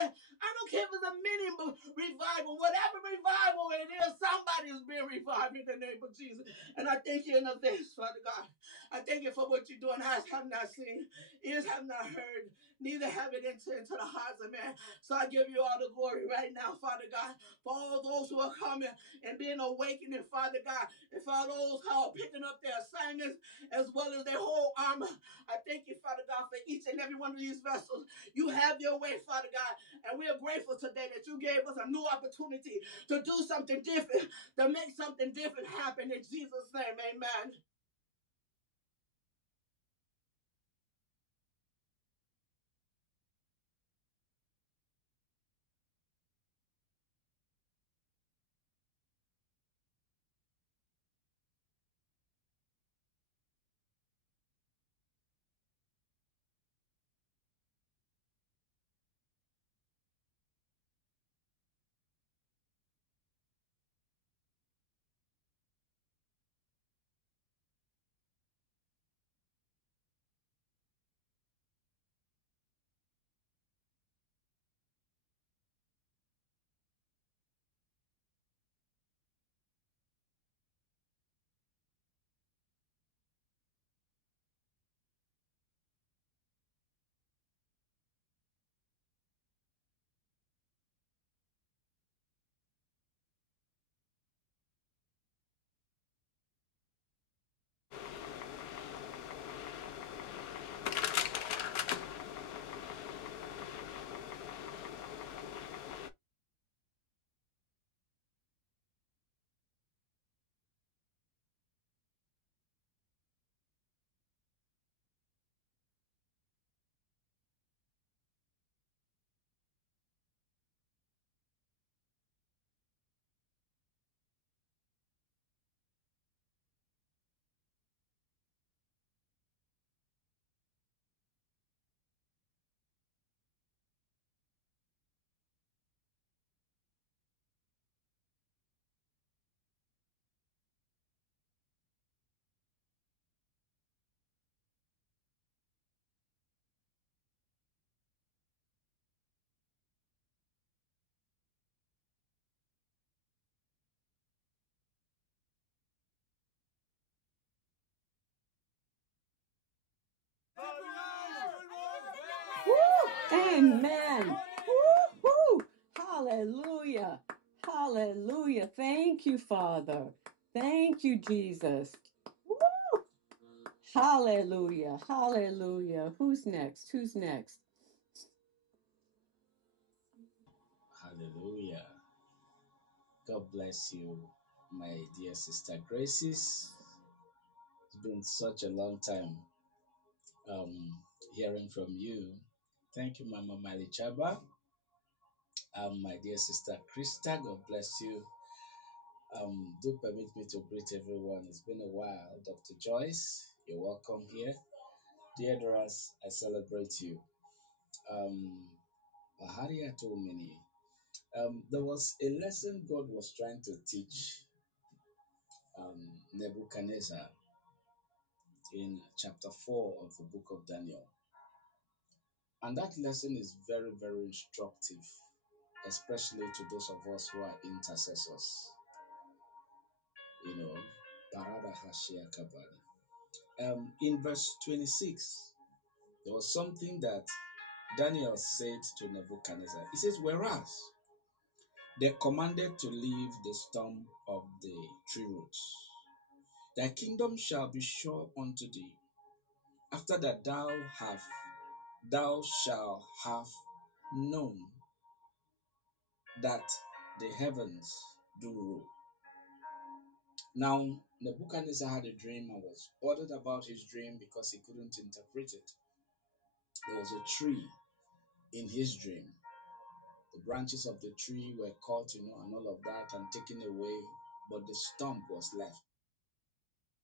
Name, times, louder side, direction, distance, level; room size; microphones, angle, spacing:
voice 1, 0.0-12.5 12.8-37.6, right 1 dB, 35° right, 1.5 m, -36 dB
sound 1, 97.9-106.1, left 10 dB, 70° left, 0.9 m, -41 dB
sound 2, 160.6-165.1, left 8 dB, 85° left, 1.4 m, -41 dB
voice 2, 162.7-164.4 164.7-165.7 165.9-170.1 170.5-172.0 172.5-173.0 173.4-177.6 178.1-178.3, right 8 dB, 70° right, 1.0 m, -30 dB
voice 3, 180.9-182.0 183.3-184.3 184.7-187.2 187.9-189.4 190.4-192.4 192.9-194.5 195.6-207.2 208.0-208.8 209.1-210.6 211.3-214.4 215.7-217.3 218.7-221.0 221.3-221.5 222.6-225.2 225.7-229.6 230.2-232.8 233.6-235.5 236.2-240.9 241.8-246.1 246.5-249.3 249.9-254.7 256.3-258.9 259.2-260.1 260.4-265.6 266.8-267.7 268.5-275.8, left 2 dB, 40° left, 1.2 m, -40 dB
4.0 x 2.4 x 3.8 m
omnidirectional pair, 1.9 m